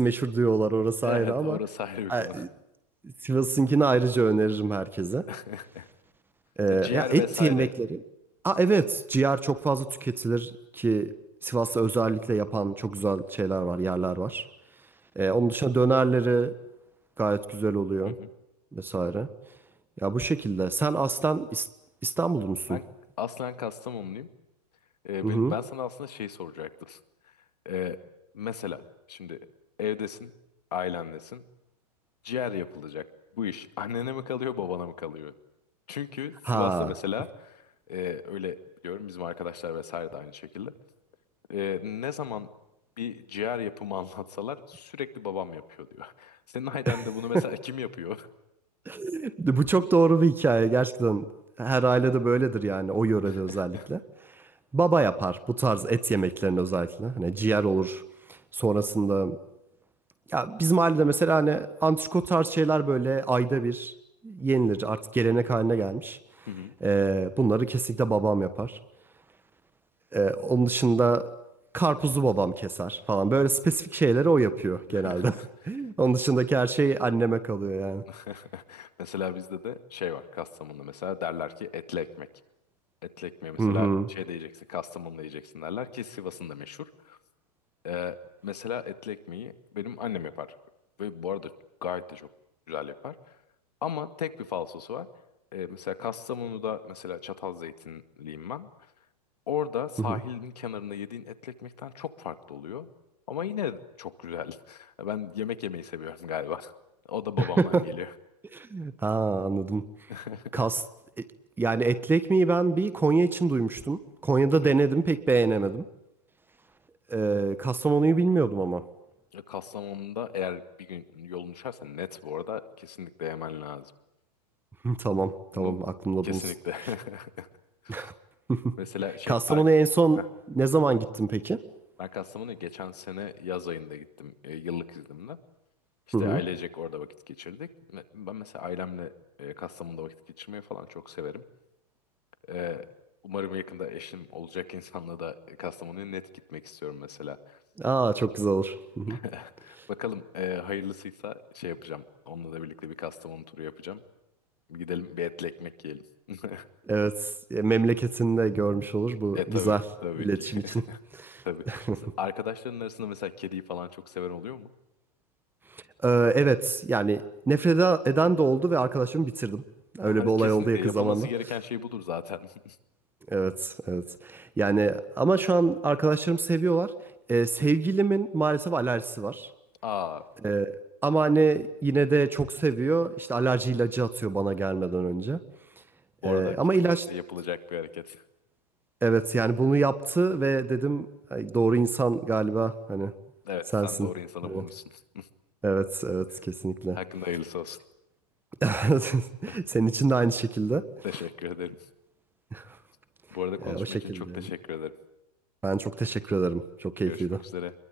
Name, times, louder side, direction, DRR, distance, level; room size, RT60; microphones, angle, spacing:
voice 1, 0.0-1.6 2.1-2.5 3.0-5.3 6.6-8.0 8.4-11.1 11.4-14.4 15.1-16.5 17.2-18.1 18.7-19.3 20.0-21.7 22.0-22.8 25.2-25.5 36.5-36.9 46.9-47.0 47.3-47.4 48.9-51.3 51.6-54.0 54.7-58.0 58.3-59.4 60.3-63.9 64.2-66.2 66.8-68.8 70.1-71.3 71.7-75.3 75.6-78.0 83.6-84.1 100.0-100.2 107.4-107.8 108.5-109.8 110.5-110.8 111.2-111.3 111.6-115.8 117.1-118.8 124.8-126.5 127.9-128.1 128.5-128.7 129.3-130.2 130.5-131.6 136.1-136.4 147.8-149.2 156.9-159.8 160.2-160.8 161.2-161.8 166.0-169.6 169.9-171.3 173.3-176.9 177.3-179.5 180.4-180.8 181.0-185.4 186.2-187.1 189.0-193.1 193.7-194.1 194.4-194.6 195.6-197.0 198.6-200.8 202.5-202.6 203.6-204.5 205.6-207.4, right 3 dB, 10° right, 14 dB, 1.5 m, -25 dB
voice 2, 1.0-2.4 5.3-5.9 6.7-7.7 18.1-18.3 22.7-22.8 23.2-24.3 25.0-27.0 27.7-28.0 28.3-29.4 29.8-30.3 30.7-31.5 32.2-33.0 33.3-35.3 35.9-37.6 37.9-38.6 38.8-40.7 41.5-42.5 43.0-48.3 53.3-53.9 66.5-66.7 74.9-75.5 76.0-76.2 78.1-82.3 83.0-87.2 87.8-88.2 88.4-90.5 91.0-91.5 91.8-92.3 92.7-93.1 93.8-95.1 95.5-98.7 99.5-102.9 103.3-106.7 107.1-108.1 110.1-110.7 114.6-114.7 119.3-123.9 125.5-125.8 126.2-127.5 127.8-128.1 128.8-129.6 130.2-130.3 132.0-135.4 136.2-139.1 139.4-141.4 142.5-142.9 143.2-146.2 146.5-147.6 149.1-154.0 154.7-156.7 159.3-159.8 160.0-161.0 161.4-161.8 162.2-164.7 170.0-172.8 179.8-180.2 186.2-186.6 186.8-188.2 193.5-195.3 197.0-197.8 199.5-199.6 201.0-201.8 203.3-204.9 207.1-207.2 207.5-207.7, left 8 dB, 75° left, 12 dB, 2.2 m, -35 dB
28.0 x 22.5 x 8.9 m, 0.85 s
hypercardioid pair, 115°, 21 cm